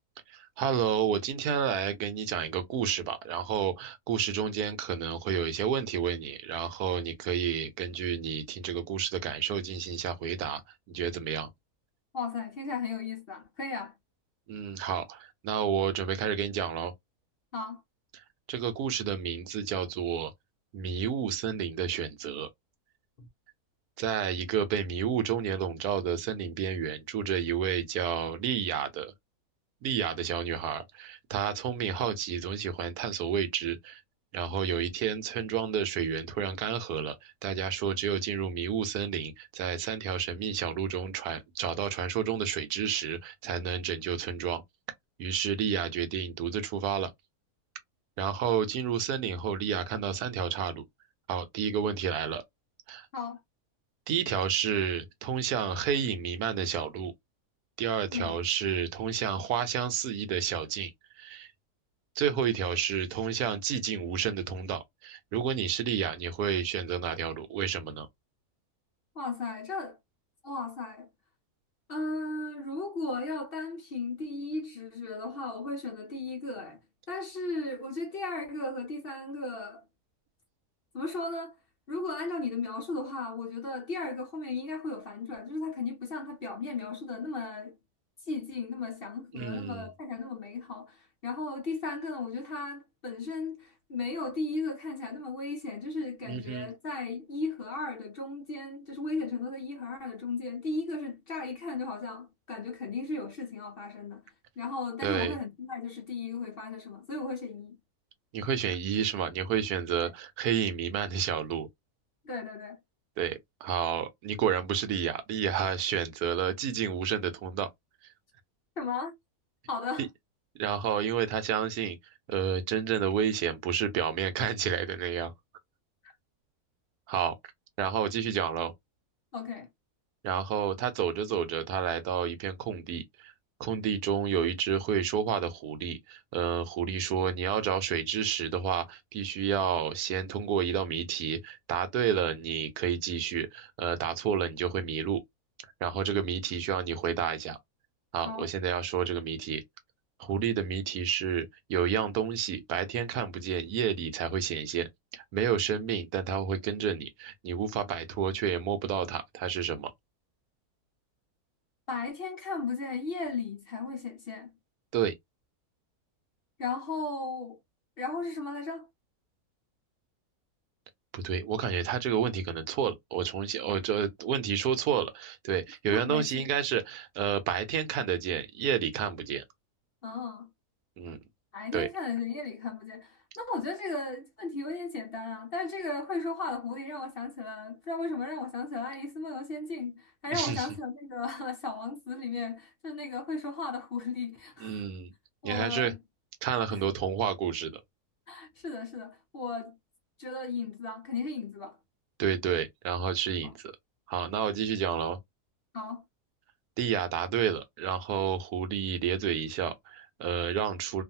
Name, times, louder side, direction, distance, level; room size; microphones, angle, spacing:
voice 1, 0.3-10.6 10.9-11.5 14.5-16.9 18.5-20.3 20.7-22.5 24.0-29.1 29.8-34.0 34.3-44.6 45.2-47.1 48.2-50.8 51.3-52.4 52.9-53.1 54.1-57.1 57.8-60.9 61.2-61.5 62.2-68.1 89.3-89.9 96.2-96.7 105.0-105.4 108.3-111.7 113.2-117.7 120.0-120.1 120.6-122.0 122.3-125.3 127.1-127.3 127.8-128.7 130.2-133.3 133.6-145.2 145.8-147.6 148.1-149.6 150.2-159.9 164.9-165.1 171.1-179.4 181.0-181.2 181.7-181.9 190.3-190.7 194.6-195.1 195.4-195.9 196.4-197.8 202.2-203.7 204.1-205.2 206.8-211.0, right 8 dB, 80° right, 1.1 m, -30 dB
voice 2, 12.1-13.9 17.5-17.8 23.2-23.3 53.1-53.4 58.1-58.4 69.2-70.0 70.4-71.1 71.9-76.8 77.1-79.8 80.9-81.6 81.9-87.8 88.3-104.2 104.6-107.8 110.0-110.1 112.2-112.8 118.8-119.1 119.7-120.0 129.3-129.7 148.2-148.5 161.9-164.5 166.6-167.6 168.0-168.9 175.9-176.5 180.0-180.5 181.5-194.8 195.4-196.0 196.7-196.9 198.3-199.8 200.2-201.8 203.4-203.5 205.7-206.0, left 3 dB, 60° left, 0.6 m, -35 dB
2.6 x 2.4 x 2.6 m
omnidirectional pair, 1.6 m